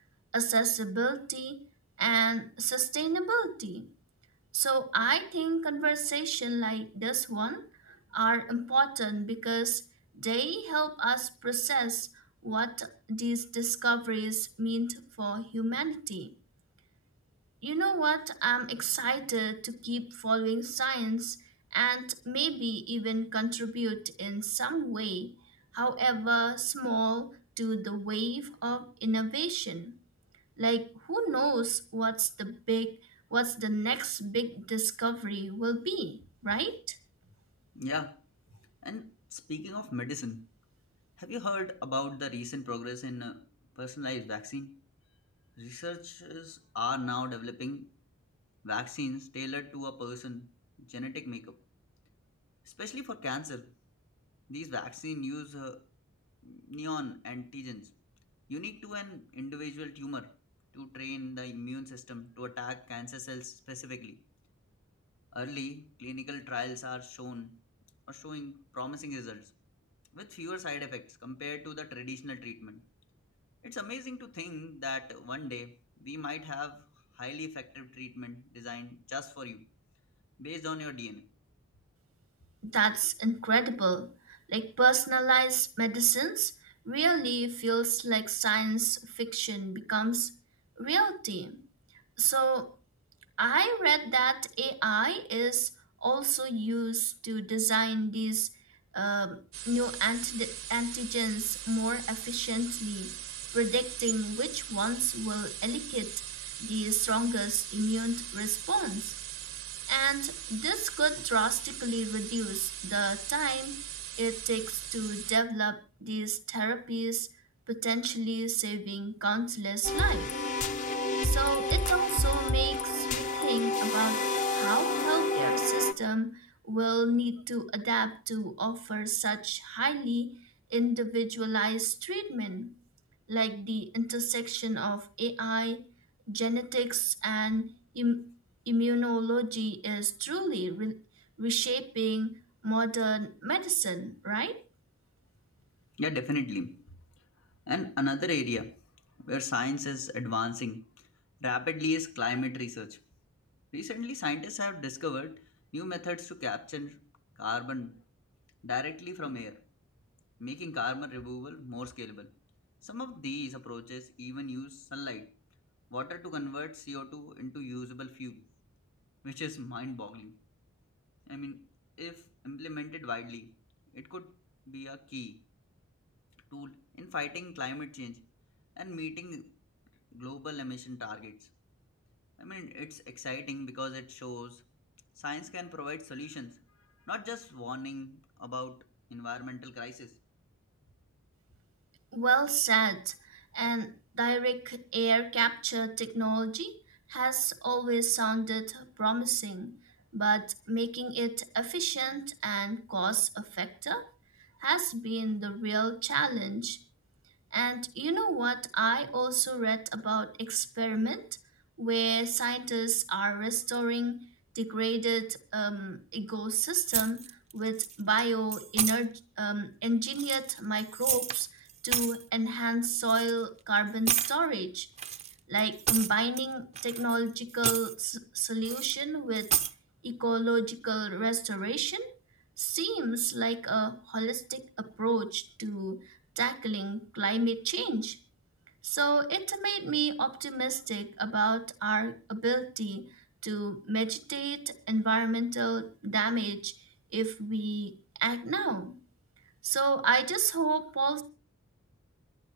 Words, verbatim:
accessibility, and sustainability. So I think conversation like this one are important because they help us process what these discoveries mean for humanity. You know what? I'm excited to keep following science and maybe even contribute in some way, however small, to the wave of innovation. Like who knows what's the big what's the next big discovery will be, right? Yeah. And speaking of medicine, have you heard about the recent progress in uh, personalized vaccine? Researchers are now developing vaccines tailored to a person's genetic makeup, especially for cancer. These vaccines use uh, neon antigens unique to an individual tumor to train the immune system to attack cancer cells specifically. Early clinical trials are shown are showing promising results with fewer side effects compared to the traditional treatment. It's amazing to think that one day we might have highly effective treatment designed just for you based on your D N A. That's incredible. Like personalized medicines really feels like science fiction becomes reality. So I read that A I is also used to design these um, new anti- antigens more efficiently, predicting which ones will elicit the strongest immune response. And this could drastically reduce the time it takes to develop these therapies, potentially saving countless lives. So it also makes me think about how healthcare system will need to adapt to offer such highly individualized treatment, like the intersection of A I, genetics, and im- immunology is truly re- reshaping modern medicine, right? Yeah, definitely. And another area where science is advancing rapidly is climate research. Recently, scientists have discovered new methods to capture carbon directly from air, making carbon removal more scalable. Some of these approaches even use sunlight, water to convert C O two into usable fuel, which is mind boggling. I mean, if implemented widely, it could be a key tool in fighting climate change and meeting global emission targets. I mean, it's exciting because it shows science can provide solutions, not just warning about environmental crisis. Well said. And direct air capture technology has always sounded promising, but making it efficient and cost effective has been the real challenge. And you know what? I also read about experiment where scientists are restoring degraded um, ecosystem with bio um, engineered microbes to enhance soil carbon storage, like combining technological s- solution with ecological restoration seems like a holistic approach to tackling climate change. So it made me optimistic about our ability to mitigate environmental damage if we act now. So I just hope pol-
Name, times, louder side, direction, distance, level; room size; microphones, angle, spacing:
voice 1, 0.3-1.6 2.0-3.9 4.5-7.6 8.1-9.8 10.1-12.1 12.4-16.3 17.6-21.4 21.7-25.3 25.7-27.3 27.6-30.0 30.6-32.9 33.3-36.2 36.4-37.0 82.6-86.5 86.9-90.3 90.8-91.6 92.2-92.7 93.4-95.7 96.0-98.5 98.9-99.4 99.7-103.1 103.5-106.1 106.4-109.1 109.9-113.8 114.2-117.3 117.7-120.3 121.2-130.3 130.7-132.7 133.3-135.8 136.3-138.2 138.7-141.0 141.4-142.4 142.6-144.6 192.1-196.8 197.1-199.8 200.1-204.1 204.6-206.8 207.5-211.2 211.8-214.2 214.6-217.2 217.5-221.5 221.8-224.9 225.5-229.5 230.0-232.1 232.6-238.2 238.8-243.1 243.4-246.7 247.1-247.9 248.2-249.0 249.6-251.2, right 4 dB, 90° right, 1.6 m, -30 dB
voice 2, 37.7-38.2 38.8-40.4 41.2-43.4 43.8-44.8 45.6-47.9 48.6-50.5 50.8-51.6 52.7-53.7 54.5-55.8 56.4-57.9 58.5-60.3 60.7-64.2 65.3-67.5 68.1-69.5 70.1-72.8 73.6-75.7 76.0-76.8 77.2-79.6 80.4-81.3 146.0-147.0 147.7-148.8 149.2-151.1 151.4-153.0 153.7-155.4 155.7-157.0 157.4-158.0 158.6-159.6 160.4-162.3 162.8-165.3 165.9-168.4 169.2-170.4 171.3-171.7 172.0-173.5 173.9-174.3 174.7-175.4 176.5-178.2 178.8-179.5 180.1-181.5 182.4-184.6 185.2-186.6 187.1-188.8 189.1-190.1, left 3 dB, 75° left, 1.3 m, -37 dB
sound 1, 99.5-115.4, right 12 dB, 70° right, 1.0 m, -40 dB
sound 2, 119.8-125.9, left 2 dB, 35° left, 0.9 m, -29 dB
sound 3, 216.9-217.5 217.8-218.2 218.5-219.0 220.1-221.4 221.7-222.2 223.1-223.3 224.1-224.4 225.0-226.4 226.8-227.3 227.5-227.9 228.6-228.9 229.4-229.7, right 11 dB, 30° right, 0.6 m, -30 dB
27.0 x 11.5 x 3.1 m
head